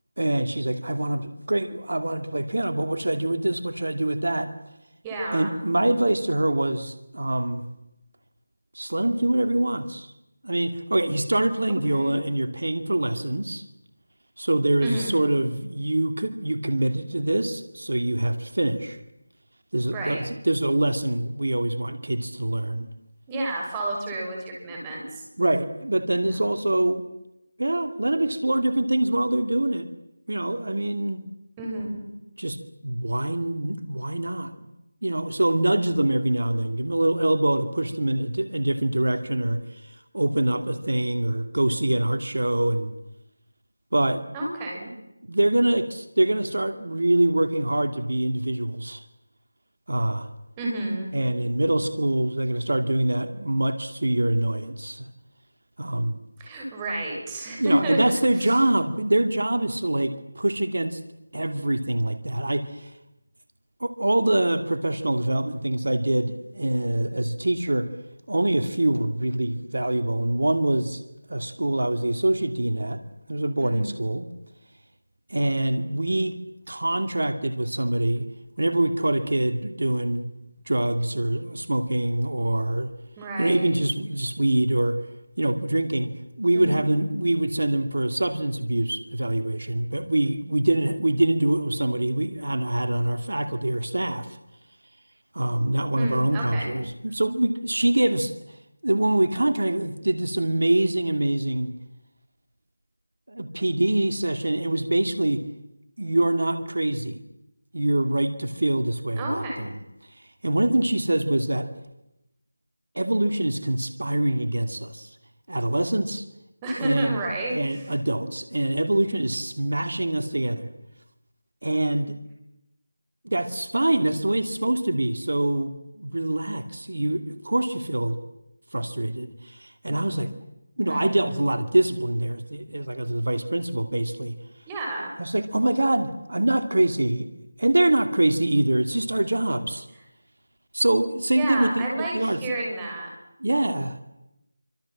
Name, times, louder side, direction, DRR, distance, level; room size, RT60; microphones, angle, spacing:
voice 1, 0.2-4.5 5.3-7.7 8.7-10.1 10.4-13.6 14.4-19.0 19.7-22.9 25.4-27.0 27.6-29.9 30.3-31.2 32.4-32.6 32.8-34.7 35.0-42.9 43.9-44.2 45.3-49.0 49.9-50.3 51.1-55.1 55.8-56.2 57.6-61.0 61.3-62.9 63.8-67.9 68.3-71.0 71.3-73.0 73.3-74.3 75.3-76.4 76.7-78.3 78.6-80.3 80.7-82.9 83.4-85.0 85.4-94.4 95.3-98.6 98.8-101.8 103.3-105.4 106.0-107.2 107.7-109.7 110.2-111.7 112.9-115.1 115.5-116.2 116.8-117.2 117.5-120.7 121.6-122.1 123.2-128.2 128.7-130.4 130.8-134.3 135.2-137.3 137.6-139.9 140.7-142.4 143.4-144.0, right 1 dB, 70° right, 8 dB, 2.5 m, -24 dB
voice 2, 5.0-5.5 11.9-12.2 14.8-15.2 19.9-20.2 23.3-25.2 26.2-26.4 31.6-32.0 44.3-44.9 50.6-51.1 56.4-58.0 58.4-58.5 73.6-74.0 83.2-83.7 86.5-86.8 96.0-96.8 109.2-109.7 116.6-117.9 130.9-131.4 134.7-135.1 141.3-143.1, right 1 dB, 15° right, -1 dB, 6.3 m, -30 dB
27.5 x 25.5 x 7.5 m, 0.88 s
figure-of-eight pair, 170°, 0 cm